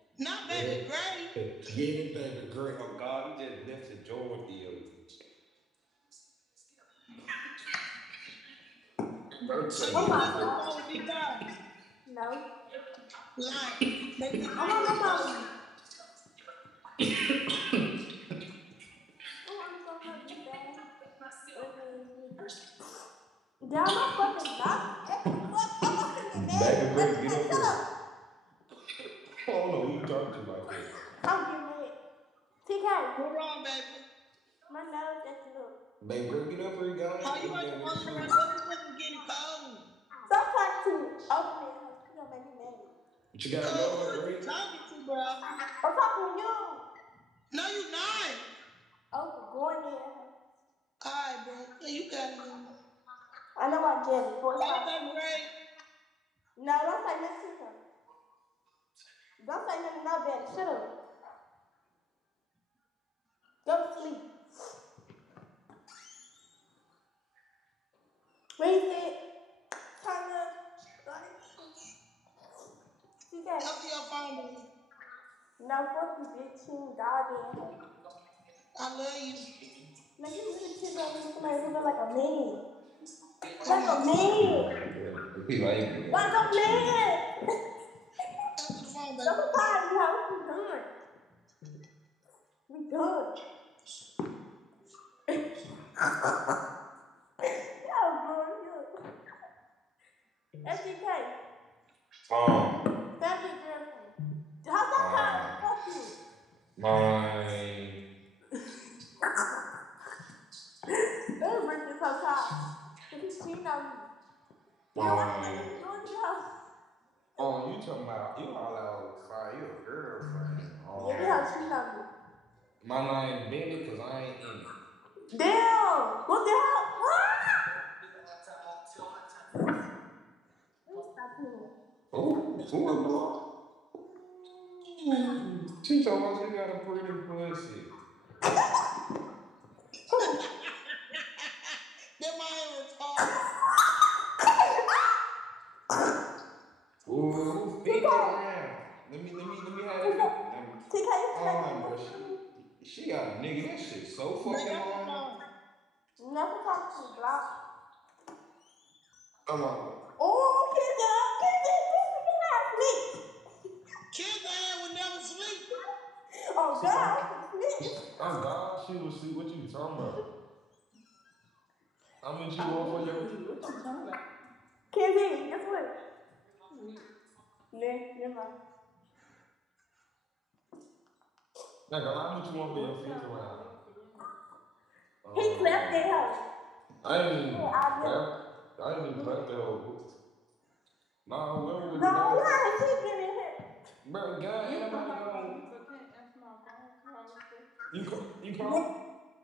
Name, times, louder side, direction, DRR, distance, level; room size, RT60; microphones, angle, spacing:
voice 1, 0.1-1.3 1.7-1.8 7.0-7.3 9.8-11.5 13.1-13.8 14.2-15.4 33.2-34.0 37.2-39.9 43.6-45.4 47.5-48.4 51.0-52.8 54.6-55.5 71.4-71.9 73.6-74.7 78.7-79.6 83.6-84.3 88.1-88.2 88.6-89.7 94.8-95.0 108.7-108.9 109.1-109.2 139.9-143.4 154.4-155.4 163.8-165.6 179.2-179.5 198.0-198.1, right 1 dB, 15° right, 3 dB, 0.9 m, -38 dB
voice 2, 1.4-4.8 7.2-7.8 8.1-8.7 9.4-10.5 10.8-10.9 12.3-12.4 12.7-13.2 13.6-13.9 15.1-15.3 15.8-16.1 16.4-16.5 16.8-18.5 18.8-18.9 19.2-19.7 20.0-20.4 20.8-20.9 21.2-21.7 22.4-22.6 23.8-24.2 25.2-25.4 26.1-27.7 28.7-30.9 34.6-34.8 36.0-38.3 43.3-44.4 58.1-58.2 70.9-71.0 71.6-71.8 77.6-77.7 78.0-78.1 79.3-79.9 80.2-81.7 83.0-83.1 83.4-83.8 84.4-86.9 93.9-94.0 100.7-100.8 102.1-102.7 104.9-105.5 105.9-106.1 106.8-108.0 110.2-110.7 112.3-112.5 113.0-113.2 114.9-115.7 116.1-116.2 117.4-121.4 122.8-124.7 125.3-125.4 128.0-129.4 130.9-131.0 132.1-133.4 133.9-137.9 147.1-150.7 151.3-152.3 152.8-155.2 159.5-159.9 166.8-167.1 167.8-167.9 168.2-170.2 172.2-173.2 176.6-176.7 181.9-183.7 185.2-186.1 187.0-187.7 188.0-188.2 188.8-189.9 191.3-192.6 194.0-195.5 197.9-198.8, right 4 dB, 65° right, 1 dB, 1.4 m, -35 dB
voice 3, 9.9-10.7 12.1-12.4 14.5-15.5 19.5-20.8 21.6-22.5 22.8-23.1 23.6-24.8 25.1-25.2 25.5-26.1 26.4-26.7 27.3-27.8 30.7-31.9 32.7-33.1 34.7-35.7 38.3-38.4 40.1-42.8 45.4-45.5 45.8-46.8 49.1-50.3 53.1-53.2 53.6-54.8 56.6-57.7 59.4-60.8 61.2-61.3 63.7-64.2 64.6-64.7 65.9-66.1 68.6-69.1 70.0-70.5 71.1-71.3 71.6-71.7 72.5-72.7 73.3-73.7 75.1-75.2 75.6-77.7 80.2-82.6 83.4-84.8 85.1-85.3 86.1-87.6 88.2-88.5 89.2-90.8 91.6-91.8 92.7-93.3 94.2-94.3 95.3-96.6 97.4-99.3 100.5-101.3 102.5-102.6 103.2-104.3 104.6-106.1 106.9-107.0 108.5-108.9 109.2-110.1 110.8-112.7 113.2-114.0 115.0-115.2 115.6-116.4 117.4-117.5 120.2-120.6 121.0-122.0 124.4-124.7 125.3-127.6 129.5-129.7 130.9-131.6 137.5-137.6 137.9-138.0 138.4-139.2 140.1-140.4 143.2-145.2 145.9-146.2 147.3-147.5 147.9-148.3 149.4-150.3 150.9-152.4 156.2-157.4 158.3-158.4 160.2-163.0 163.9-164.0 165.7-165.9 166.3-167.2 167.5-168.4 173.6-173.8 174.9-175.9 177.7-178.5 181.6-181.7 184.2-184.3 185.4-186.4 187.5-188.1 191.9-193.5 197.8-197.9 198.6-198.8, left 4 dB, 70° left, 4 dB, 0.9 m, -30 dB
voice 4, 172.6-174.3 176.7-177.1 182.6-184.3 189.0-189.6 194.5-197.6, left 1 dB, 15° left, -1 dB, 1.5 m, -44 dB
12.0 x 4.4 x 3.5 m, 1.2 s
cardioid pair, 90°, 0 cm